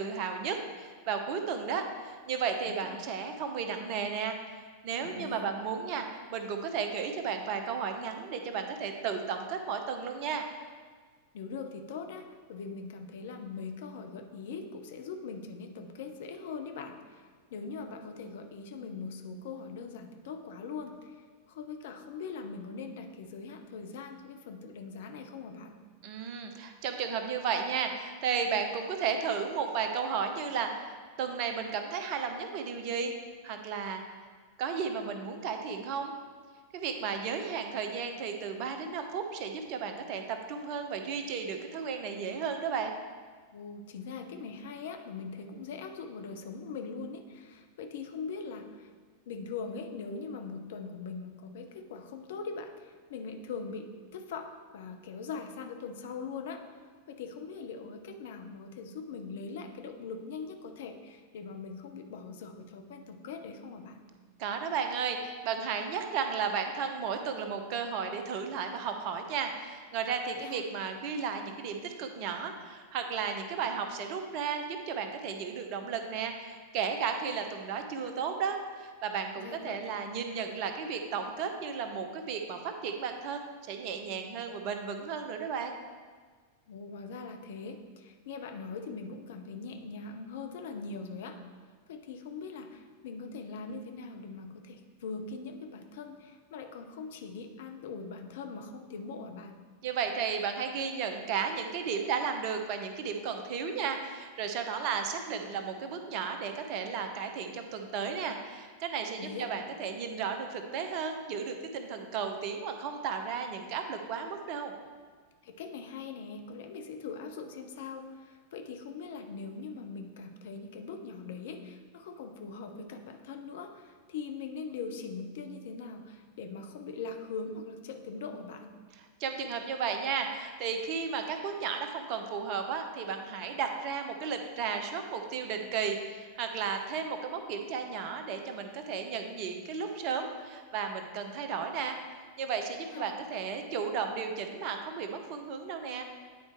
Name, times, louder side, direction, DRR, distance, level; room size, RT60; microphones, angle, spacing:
voice 1, 0.0-4.4 4.8-10.5 26.0-33.1 33.4-34.0 34.6-36.1 36.7-43.0 64.4-85.7 99.8-114.7 129.2-142.0 142.4-146.0, right 6 dB, 45° right, 6 dB, 0.8 m, -34 dB
voice 2, 2.6-3.0 5.0-5.5 11.3-25.8 43.5-48.9 49.3-54.5 54.7-56.8 57.1-64.0 70.4-70.7 79.4-79.8 86.7-91.4 91.9-99.6 109.2-109.5 115.4-128.7 142.9-143.1, left 4 dB, 55° left, 5 dB, 0.7 m, -41 dB
9.5 x 4.4 x 4.4 m, 1.6 s
figure-of-eight pair, 90°, 0 cm